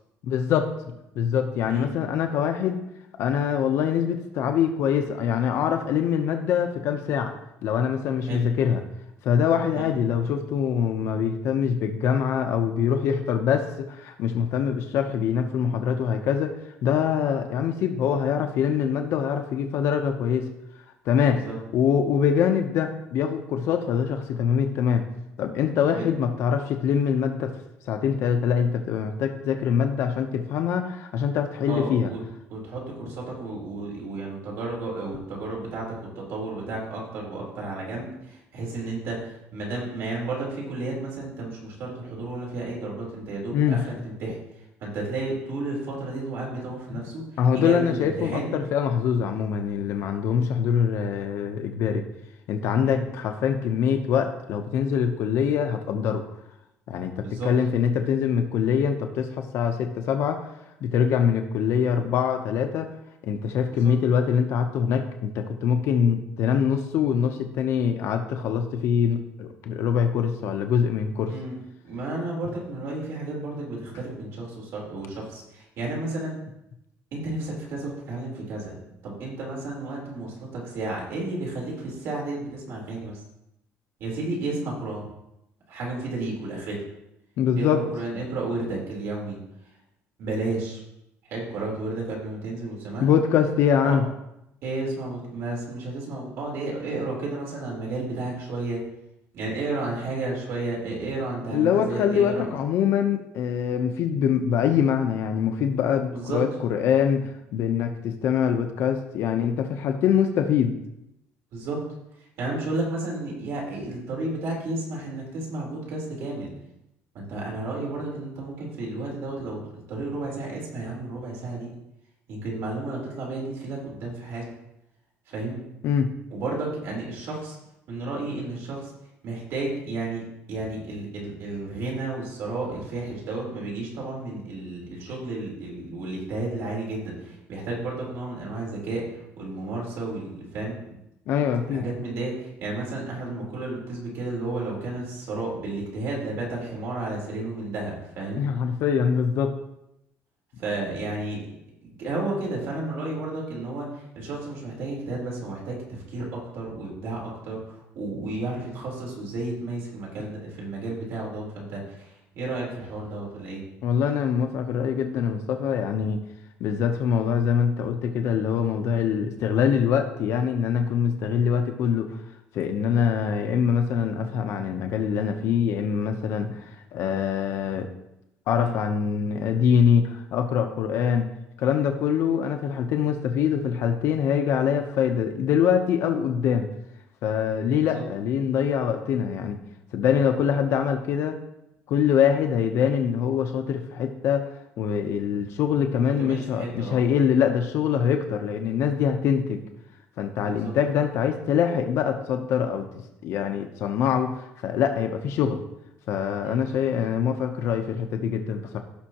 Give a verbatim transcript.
بالضبط، بالضبط. يعني إمم. مثلًا أنا كواحد، أنا والله نسبة استيعابي كويسة، يعني أعرف ألِم المادة في كام ساعة لو أنا مثلًا مش حلو. مذاكرها. فده واحد إمم. عادي لو شُفته ما بيهتمش بالجامعة أو بيروح يحضر بس، مش مهتم بالشرح، بينام في المحاضرات وهكذا، ده يا عم سيبه، هو هيعرف يلِم المادة وهيعرف يجيب فيها درجة كويسة. تمام. بالضبط. و وبجانب ده بياخد كورسات، فده شخص تمام التمام. طب أنت واحد ما بتعرفش تلِم المادة في ساعتين تلاتة، لأ أنت بتبقى محتاج تذاكر المادة عشان تفهمها، عشان تعرف تحل آه، فيها. وت وتحط كورساتك و و ويعني وتجارج والتجارب بتاعتك والتطور بتاعك أكتر وأكتر على جنب، بحيث إن أنت ما دام ما يعني برضك في كليات مثلًا أنت مش مشترط الحضور ولا فيها أي درجات، أنت يا دوب آخرك إمم. تمتحن، فأنت تلاقي طول الفترة ديّة هو قاعد بيطوّر في نفسه، أهو ييجي دول قبل أنا شايفهم الامتحان. أكتر فئة محظوظة عمومًا، اللي ما عندهمش حضور آه، إجباري. أنت عندك حرفيًا كمية وقت لو بتنزل الكلية هتقدّره. يعني أنت بتتكلم بالضبط. في إن أنت بتنزل من الكلية، أنت بتصحى الساعة ستة، سبعة، بترجع من الكلية أربعة، تلاتة. أنت شايف كمية بالضبط. الوقت اللي أنت قعدته هناك، أنت كنت ممكن تنام نُصّه والنُص التاني قعدت خلّصت فيه ربع كورس والّا جزء من كورس. إمم. ما أنا برضك من رأيي في حاجات برضك بتختلف من شخص وص وشخص، يعني أنا مثلًا أنت نِفْسك في كذا وبتتعلّم في كذا، طَب أنت مثلًا وقت مواصلاتك ساعة، إيه اللي بيخلّيك في الساعة ديّة بتسمع أغاني مثلًا؟ يا سيدي اسمع قرآن، حاجة مفيدة ليك ولآخرتك، اقرا بالضبط. قرآن، اقرا وردك اليومي، بلاش، حلو، قرأت وردك قبل ما تنزل وسمعت، بودكاست يا اقعد عم. اسمع بودك بس مش هتسمع اقعد اق اقرا كده مثلًا عن المجال بتاعك شوية، يعني اقرا عن حاجة شوية، ا اقرا عن اللي هو تعليمات ذات، تخلّي اقرا وقتك مثلًا. عمومًا آآ مفيد ب بأي معنى، يعني مفيد بقى بقراءة بالضبط. قرآن، بإنك تستمع لبودكاست، يعني أنت في الحالتين مستفيد. بالضبط. يعني أنا مش هاقول لك مثلًا يع الطريق بتاعك يسمح إنك تسمع بودكاست كامل، ما أنت أنا رأيي برضك إن أنت ممكن في الوقت دوّة لو الطريق ربع ساعة، اسمع يا عم الربع ساعة دي، يمكن المعلومة اللي هتطلع بيها دي تفيدك قدّام في حاجة، فاهم؟ إمم. وبرضك يعني الشخص من رأيي إن الشخص محتاج يعني يعني ال ال الغنى والثراء الفاحش دوّة ما بيجيش طبعًا من ال الشغل ال ال والاجتهاد العالي جدًا، بيحتاج برضك نوع من أنواع الذكاء والممارسة وال فاهم؟ أيوه أكيد. حاجات من ديّة، يعني مثلًا أحد المقولة اللي بتثبت كده اللي هو لو كان الثراء بالاجتهاد لبات الحمار على سرير من ذهب، فاهم؟ حرفيًا بالضبط. فيعني ك هو كده، فأنا من رأيي برضك إن هو الشخص مش محتاج اجتهاد بس، هو محتاج تفكير أكتر وإبداع أكتر، و ويعرف يتخصص وإزاي يتميز في المجال د في المجال بتاعه دوّة، فأنت إيه رأيك في الحوار دوّة والّا إيه؟ والله أنا موافقك الرأي جدًا يا مصطفى، يعني بالذات في موضوع زي ما أنت قُلت كده، اللي هو موضوع ال استغلال الوقت، يعني إن أنا أكون مستغل وقتي كله في إن أنا يا إما مثلًا أفهم عن المجال اللي أنا فيه، يا إما مثلًا آآ أعرف عن ديني، أقرأ قرآن. الكلام ده كله أنا في الحالتين مستفيد، وفي الحالتين هيرجع عليَّ بفايدة دلوقتي أو قدّام. فليه بالضبط. لأ، ليه نضيّع وقتنا يعني؟ صدّقني لو كل حد عمل كده، كل واحد هيبان إن هو شاطر في حتّة، والشغل كمان متميز مش في ه حتة مش آه. هيقل، لأ ده الشغل هيكتر، لإن الناس دي هتنتج. فأنت على بالضبط. الإنتاج ده أنت عايز تلاحق بقى تصدّر أو تس يعني تصنّعه، فلأ هيبقى في شغل. فأنا إمم. شاي أنا موافقك الرأي في الحتّة دي جدًا بصراحة.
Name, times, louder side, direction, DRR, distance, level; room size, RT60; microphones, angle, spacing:
voice 1, 0.2-0.7 1.2-2.8 3.2-7.3 7.6-8.8 9.2-16.5 16.8-20.5 21.1-21.5 21.7-25.0 25.4-27.5 27.9-32.1 43.5-43.8 46.9-47.0 47.4-52.1 52.5-56.2 56.9-60.4 60.8-62.9 63.2-71.3 87.4-87.8 93.0-94.0 101.5-110.8 125.8-126.1 141.3-141.8 148.4-149.6 163.8-166.2 166.6-172.2 172.5-177.9 178.5-181.3 181.6-186.7 187.2-189.6 189.9-191.4 191.9-194.5 194.8-199.6 200.2-202.9 203.2-205.6 206.1-208.8, left 7 dB, 60° left, 6 dB, 0.8 m, -24 dB
voice 2, 31.7-32.2 32.5-48.5 52.8-53.0 57.2-57.5 63.7-63.9 71.3-71.6 71.8-76.4 77.1-78.8 79.0-83.2 84.0-85.1 85.7-86.8 87.6-89.4 90.2-90.8 91.2-93.1 93.8-94.0 94.6-98.8 99.3-102.5 106.1-106.4 111.5-111.8 112.2-116.5 117.1-121.7 122.3-124.5 125.3-125.6 126.3-127.6 127.9-128.9 129.2-140.8 141.7-148.4 150.6-151.5 151.8-163.6 178.6-178.8 187.8-188.0 196.0-197.0 200.4-200.7 206.4-206.6, right 2 dB, 60° right, -3 dB, 3.6 m, -32 dB
16.0 x 6.3 x 2.9 m, 0.85 s
cardioid pair, 155°, 5 cm